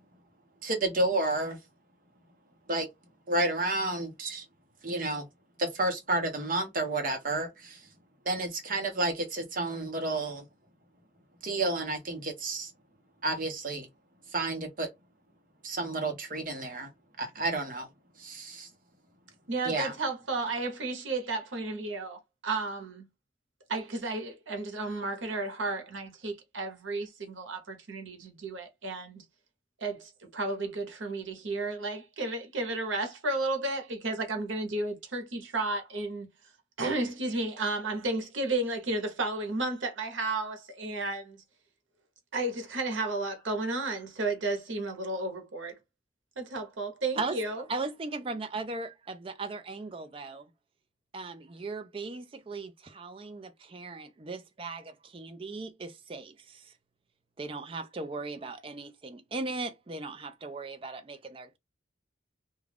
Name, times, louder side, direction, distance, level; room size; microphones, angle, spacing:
voice 1, 0.6-1.6 2.7-2.9 3.3-4.4 4.8-5.2 5.6-7.9 8.2-10.4 11.4-12.7 13.2-13.9 14.3-14.9 15.6-16.9 17.2-17.9 18.2-18.7 19.6-19.9, right 2 dB, 45° right, 0.8 m, -31 dB
voice 2, 19.5-23.1 23.7-29.2 29.8-36.3 36.8-41.4 42.3-45.8 46.4-47.6, right 2 dB, 90° right, 0.9 m, -33 dB
voice 3, 47.7-50.5 51.1-56.7 57.4-61.6, right 3 dB, 30° right, 0.4 m, -38 dB
2.4 x 2.3 x 3.2 m
head